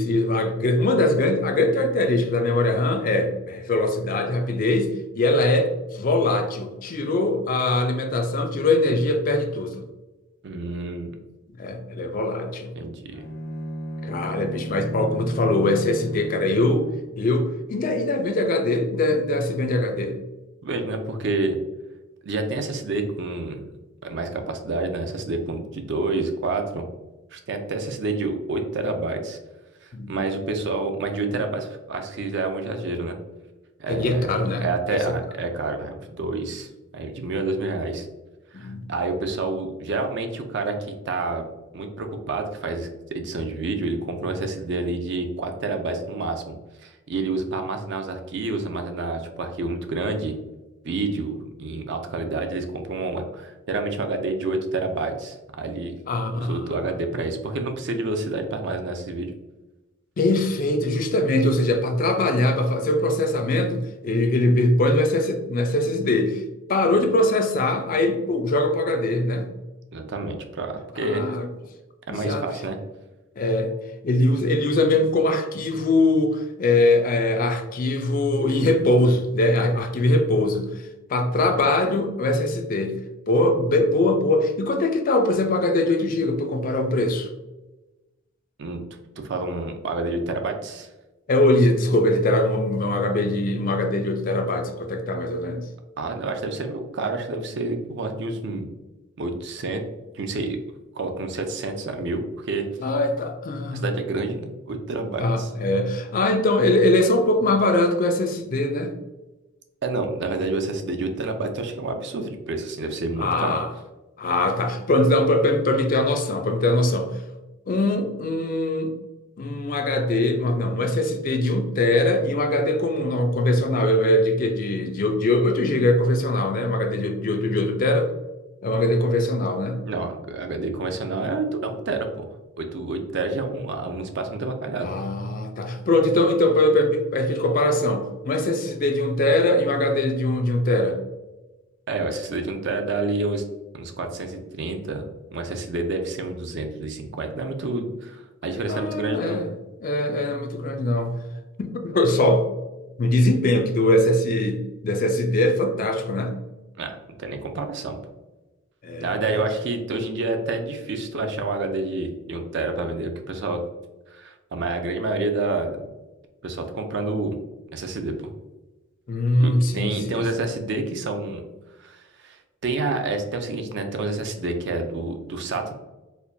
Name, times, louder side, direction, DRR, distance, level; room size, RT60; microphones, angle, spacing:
voice 1, 0.0-9.8 11.6-12.7 14.0-16.9 17.1-20.2 29.9-30.1 33.9-34.6 34.9-35.0 38.5-38.9 56.1-56.7 60.2-66.4 66.7-69.5 71.0-71.5 72.1-72.4 73.4-73.7 74.0-80.8 81.1-87.3 91.3-95.7 102.8-103.8 105.2-108.9 113.2-113.7 114.2-117.1 117.7-118.9 119.4-128.1 128.6-129.8 134.8-141.0 148.7-149.5 149.8-151.1 151.6-152.5 153.0-156.4 158.8-159.4 169.1-170.3, left 1 dB, 40° left, 6 dB, 0.3 m, -22 dB
voice 2, 10.4-11.2 12.7-13.2 20.6-21.6 22.2-23.7 24.0-26.8 27.3-29.4 29.8-33.1 33.8-34.3 34.6-36.7 36.9-38.1 38.5-41.5 41.7-46.5 46.8-50.3 50.8-56.0 56.4-59.3 69.9-71.3 72.1-72.8 81.4-81.5 88.6-88.8 89.2-90.9 96.0-98.7 99.2-99.8 100.1-100.6 100.9-102.6 103.7-105.5 109.8-113.6 129.8-132.3 132.6-134.9 141.9-143.4 143.7-145.0 145.3-149.4 156.8-158.0 159.0-163.6 164.1-165.9 166.4-167.4 167.7-168.3 169.4-171.4 171.8-175.7, right 3 dB, 55° right, 6 dB, 0.4 m, -28 dB
Bowed string instrument, 13.1-17.2, right 1 dB, 80° left, 1.3 m, -34 dB
4.3 x 2.2 x 2.6 m, 1.1 s
head